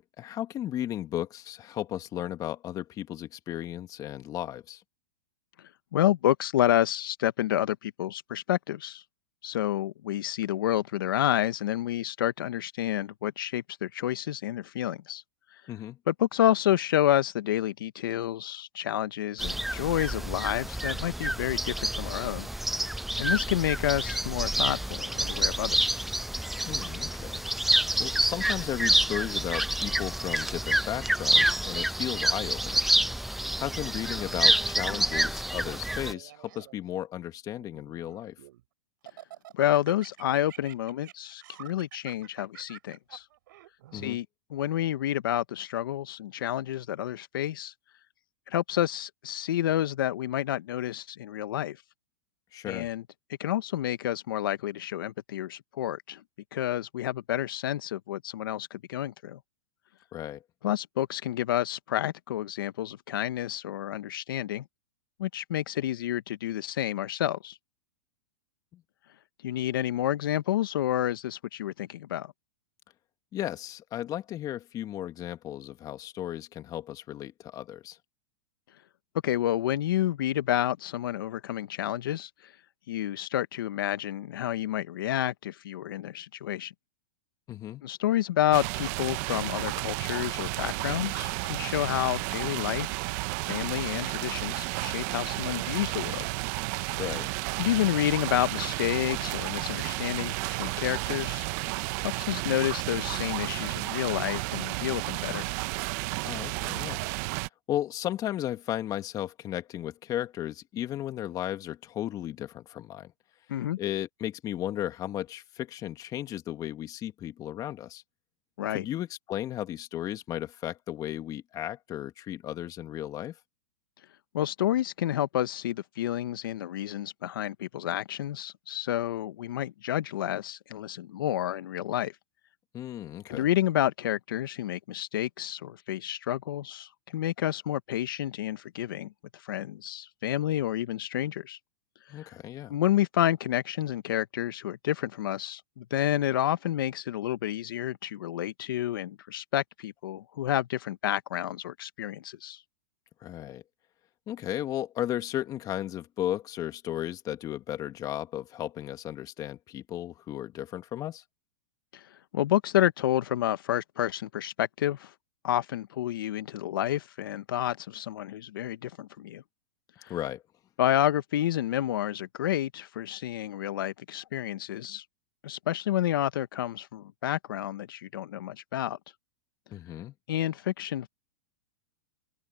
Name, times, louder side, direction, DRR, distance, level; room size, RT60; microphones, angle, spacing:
voice 1, 0.0-4.8 15.7-16.0 26.6-27.4 28.0-33.0 33.6-38.4 43.9-44.2 52.5-52.9 60.1-60.4 68.7-68.8 73.3-78.0 87.5-87.8 96.9-97.3 106.3-107.1 107.7-113.1 113.8-118.0 118.7-123.4 132.7-133.5 142.1-142.8 153.2-153.6 154.3-161.2 170.1-170.4 179.7-180.1, left 12 dB, 30° left, 2.5 m, -35 dB
voice 2, 5.6-9.0 9.4-15.2 15.5-15.6 16.1-22.5 23.2-26.0 39.5-43.3 43.9-47.7 48.5-51.8 52.6-53.0 53.4-56.2 56.5-59.4 60.6-64.6 65.2-67.6 69.4-72.3 79.2-82.5 82.9-86.7 87.8-93.0 93.5-96.2 97.6-101.5 102.0-105.4 113.5-113.8 118.6-118.8 124.3-132.1 133.3-141.6 142.1-142.3 142.7-152.6 161.9-165.1 165.4-169.4 170.0-170.1 170.8-175.0 175.4-179.0 180.3-181.1, left 12 dB, 70° left, 1.1 m, -29 dB
sound 1, 19.4-36.1, right 1 dB, ahead, 0.5 m, -28 dB
Laughter, 35.6-36.9 37.5-38.6 39.1-44.1, right 15 dB, 65° right, 4.8 m, -49 dB
sound 2, 88.5-107.5, right 25 dB, 50° right, 0.9 m, -32 dB
open air
hypercardioid pair, 120°, 12 cm